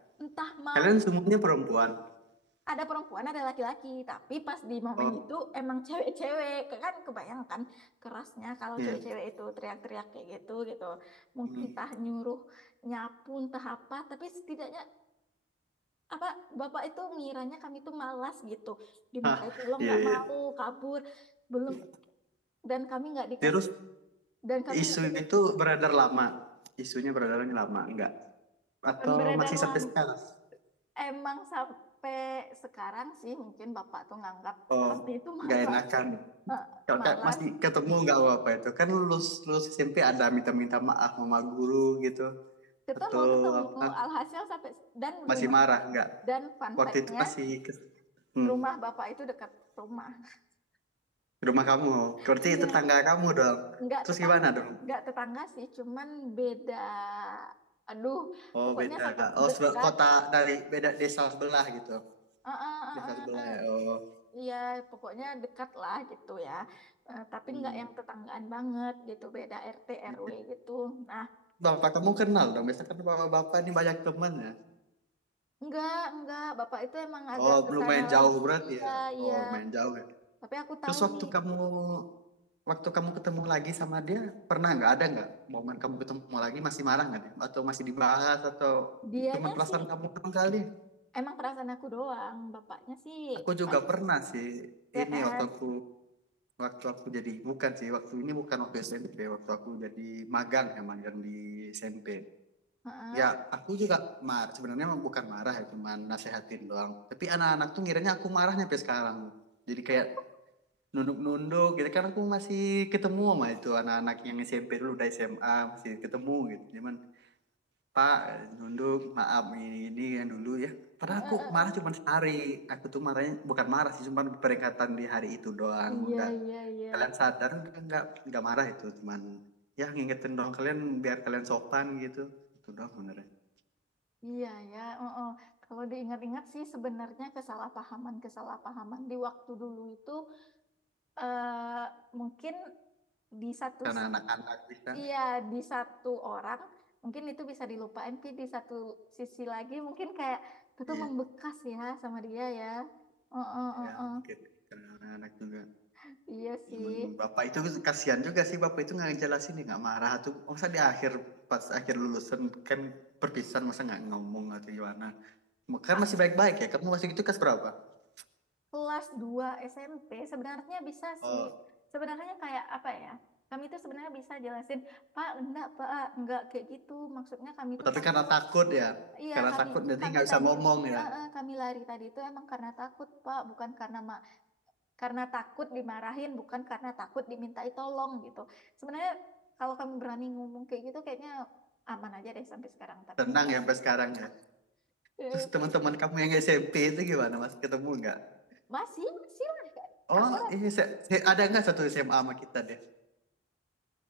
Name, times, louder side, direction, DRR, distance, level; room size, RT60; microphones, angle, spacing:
voice 1, 0.2-0.9 2.7-14.9 16.1-21.8 22.6-23.5 24.4-25.0 29.0-29.9 31.0-31.8 32.0-34.6 34.9-35.8 36.5-36.7 36.9-37.4 42.9-45.5 46.2-47.3 48.4-49.5 49.8-50.4 52.4-52.8 53.8-54.4 54.8-57.5 57.9-59.9 62.4-63.6 64.3-71.3 75.6-78.3 78.8-79.6 80.5-81.3 89.0-89.9 91.1-93.8 94.9-95.5 102.8-103.3 121.1-121.7 125.9-127.1 134.2-140.2 141.2-142.7 143.3-144.0 144.9-146.7 147.0-152.9 153.3-154.2 156.0-157.1 165.9-166.0 168.7-171.5 171.9-173.2 173.5-177.9 178.2-178.4 179.1-179.8 180.0-180.6 180.9-182.9 183.2-184.4 185.0-189.2 189.6-191.5 191.9-193.5 195.2-195.7 198.7-199.9 200.3-200.5, equal, 5° left, 7 dB, 1.4 m, -38 dB
voice 2, 0.7-2.0 5.0-5.1 8.8-9.0 11.5-11.7 19.2-20.2 23.4-23.7 24.7-26.3 26.8-28.1 28.8-30.1 34.7-35.0 35.4-36.2 36.9-42.3 43.1-43.9 45.3-46.1 46.8-47.0 47.4-47.6 48.3-48.5 51.4-53.6 54.1-54.7 58.5-62.0 63.1-64.0 67.5-67.8 71.6-74.5 77.3-80.0 80.9-82.0 82.7-88.9 89.3-90.7 93.5-94.7 94.9-95.8 96.6-102.2 103.1-106.9 107.2-109.3 109.7-110.1 110.9-117.0 117.9-120.7 121.0-126.3 126.9-129.4 129.8-132.3 132.7-133.2 143.8-145.0 150.9-151.1 153.8-154.0 154.7-155.6 156.8-161.2 161.5-162.9 163.2-165.1 165.7-167.7 171.2-171.5 177.8-179.0 179.4-181.0 193.2-194.3 195.3-198.2 200.1-202.8, right 3 dB, 65° right, 10 dB, 1.3 m, -29 dB
21.0 x 16.5 x 8.2 m, 0.87 s
head